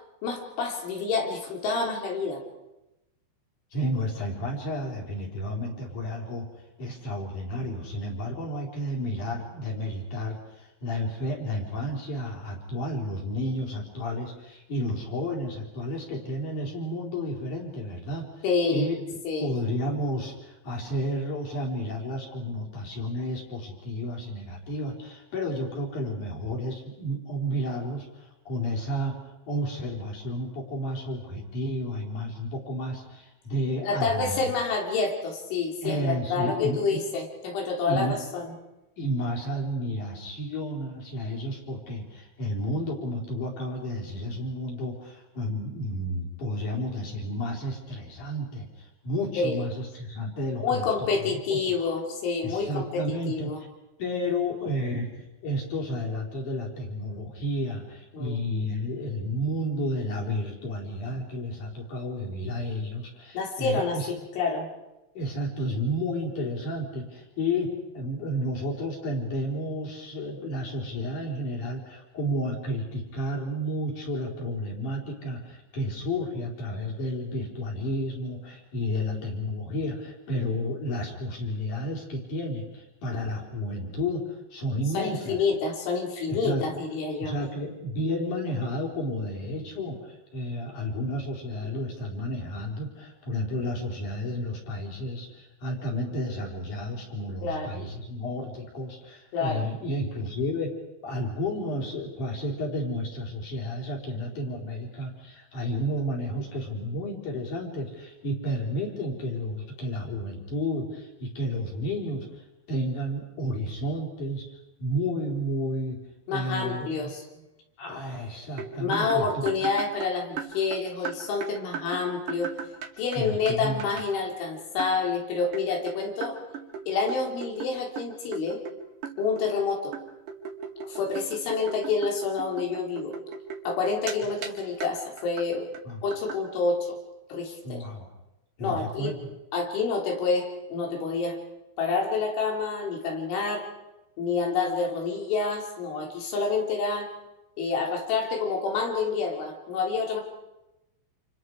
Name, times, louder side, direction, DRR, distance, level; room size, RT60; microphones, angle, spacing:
voice 1, 0.2-2.4 18.4-18.9 19.2-19.5 33.8-38.5 49.4-49.6 50.6-53.6 58.1-58.4 63.3-64.7 84.9-87.3 97.4-97.8 99.3-99.6 116.3-117.2 118.8-122.5 123.0-126.4 126.9-128.6 129.2-129.9 130.9-133.2 133.7-135.7 136.0-137.0 137.3-137.8 138.6-139.1 139.5-141.4 141.8-143.7 144.2-147.1 147.6-150.2, left 4 dB, 75° left, 1 dB, 5.8 m, -28 dB
voice 2, 3.7-6.5 6.8-29.2 29.5-34.4 35.8-37.0 37.9-38.2 39.0-51.6 52.4-53.7 54.0-64.1 65.2-85.4 86.3-86.7 87.2-100.7 101.0-114.4 114.8-116.0 116.3-117.5 117.8-119.4 121.0-121.1 123.1-123.8 135.9-136.0 137.6-138.1 138.6-139.2, equal, 40° left, 0 dB, 5.5 m, -31 dB
sound 1, 118.6-123.2 123.5-123.6 123.8-124.0 124.8-125.0 125.5-128.8 129.0-129.6 129.9-134.2 134.4-134.5 134.8-134.9 135.2-135.5 135.7-135.8 136.1-136.4, right 6 dB, 50° right, 3.4 m, -37 dB
29.5 x 28.5 x 4.9 m, 0.96 s
omnidirectional pair, 5.6 m